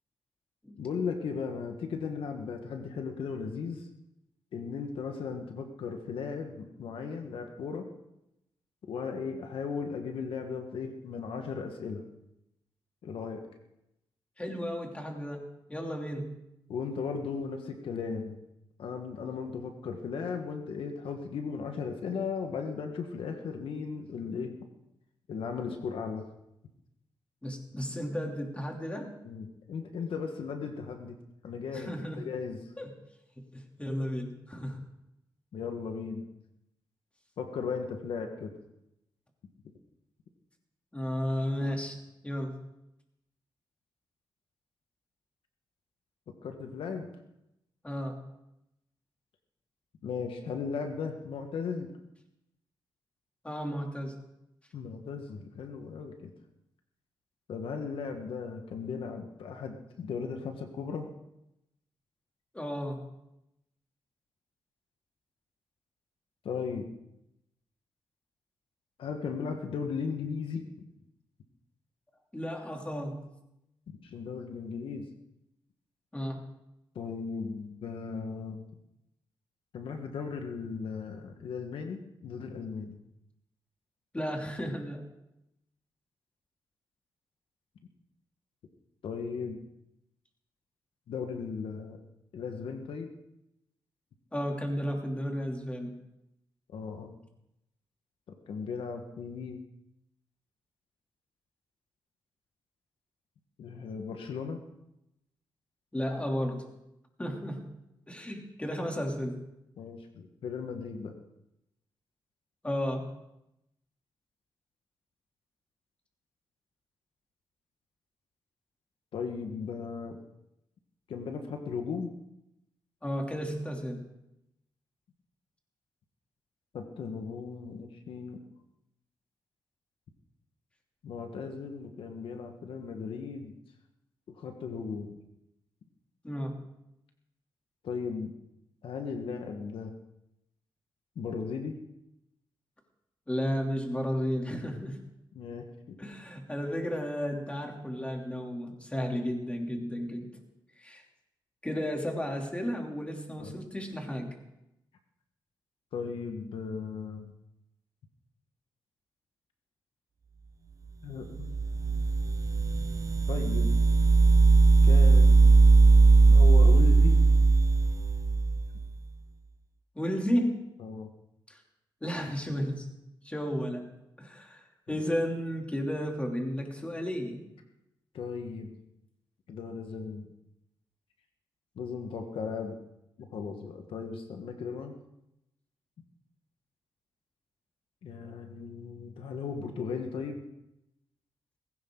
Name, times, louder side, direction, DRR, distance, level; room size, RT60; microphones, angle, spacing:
voice 1, 0.8-3.9 4.5-7.9 8.8-12.0 13.0-13.4 16.7-18.4 18.8-24.6 25.3-26.2 29.2-31.2 31.4-32.6 35.5-36.3 37.4-38.6 46.3-47.1 50.0-51.9 54.7-56.3 57.5-61.1 66.4-66.9 69.0-70.7 73.9-75.1 76.9-78.7 79.7-83.0 89.0-89.6 91.1-92.0 92.3-93.1 96.7-97.1 98.3-99.6 103.6-104.6 109.8-111.1 119.1-120.2 121.1-122.1 126.7-128.4 131.0-133.5 134.3-135.2 137.8-138.3 138.8-139.9 141.1-141.8 145.3-146.0 153.4-153.6 155.9-157.3 161.0-161.5 163.3-163.8 164.8-165.4 166.3-167.2 170.8-171.1 174.9-175.0 178.1-178.8 179.5-180.3 181.7-182.7 183.2-184.9 188.0-190.4, left 5 dB, 85° left, 5 dB, 1.5 m, -36 dB
voice 2, 14.4-16.4 27.4-29.1 31.7-32.3 32.8-32.9 33.5-34.8 40.9-42.0 42.2-42.5 47.8-48.2 53.4-54.2 62.5-63.0 72.3-73.2 76.1-76.4 84.1-85.1 94.3-96.0 105.9-106.6 107.2-107.7 108.1-109.4 112.6-113.1 123.0-124.0 136.2-136.7 143.3-145.0 146.0-150.3 150.8-151.0 151.6-154.3 169.9-170.7 171.5-171.6 172.0-172.9 173.2-173.9 174.2-177.5, equal, 15° left, 1 dB, 3.1 m, -33 dB
sound 1, 161.3-168.9, right 3 dB, 40° right, 0.5 m, -20 dB
19.0 x 16.0 x 3.9 m, 0.85 s
cardioid pair, 85°, 9 cm